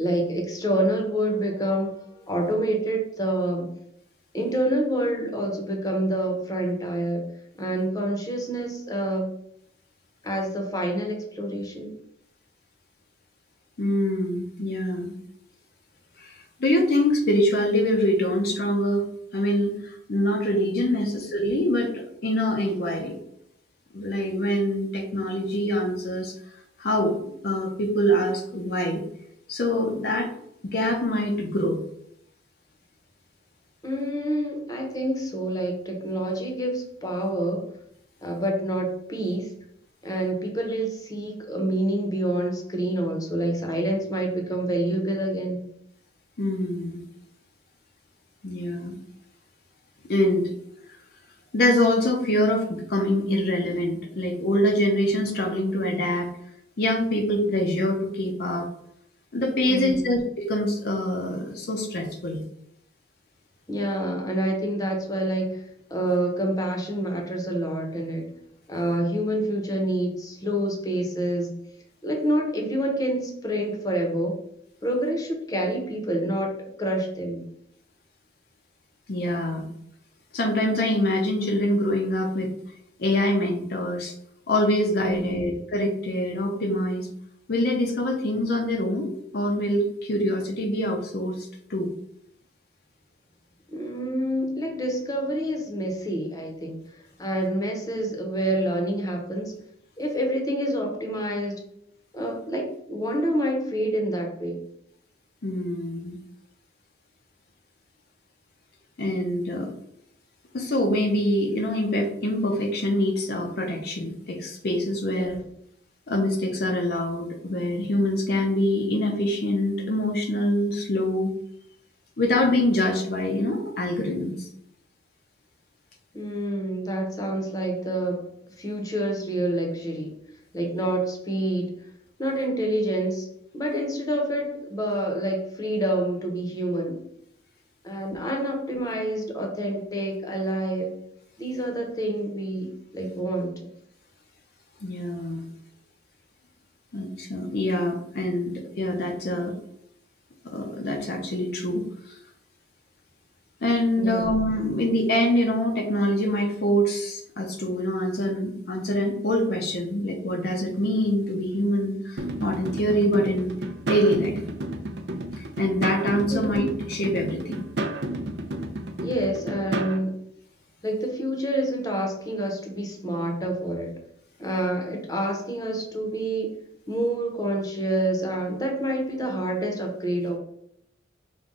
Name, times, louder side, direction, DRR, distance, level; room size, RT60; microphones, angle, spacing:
voice 1, 0.0-3.7 4.3-7.3 7.5-9.3 10.2-11.9 21.0-21.2 33.8-37.7 38.2-39.5 40.0-45.6 59.7-60.1 63.7-65.6 65.9-68.3 68.7-71.6 72.0-74.4 74.8-77.4 85.0-85.5 93.7-96.8 97.2-99.5 100.0-101.6 102.1-104.6 115.1-115.5 126.1-128.2 128.6-130.1 130.5-131.7 132.2-133.3 133.5-137.0 137.8-140.9 141.4-143.6 154.0-154.3 166.3-166.6 169.0-170.1 170.8-173.9 174.4-176.5 176.9-180.4, right 1 dB, 20° left, 2 dB, 0.8 m, -27 dB
voice 2, 13.8-15.1 16.2-23.2 23.9-26.3 26.8-27.2 27.4-29.0 29.5-30.3 30.7-31.8 46.4-47.0 48.4-49.0 50.1-50.5 51.5-56.3 56.8-58.7 59.3-62.4 79.1-79.7 80.3-82.5 83.0-84.1 84.5-87.1 87.5-92.0 105.4-106.2 109.0-109.7 110.5-115.4 116.1-121.3 122.2-124.5 144.8-145.4 146.9-149.5 150.4-152.2 153.6-163.5 163.9-164.4 165.4-167.6, left 1 dB, 55° left, 2 dB, 0.6 m, -25 dB
sound 1, 162.2-170.0, right 1 dB, 65° right, 0.5 m, -32 dB
5.3 x 2.3 x 3.7 m, 0.73 s
head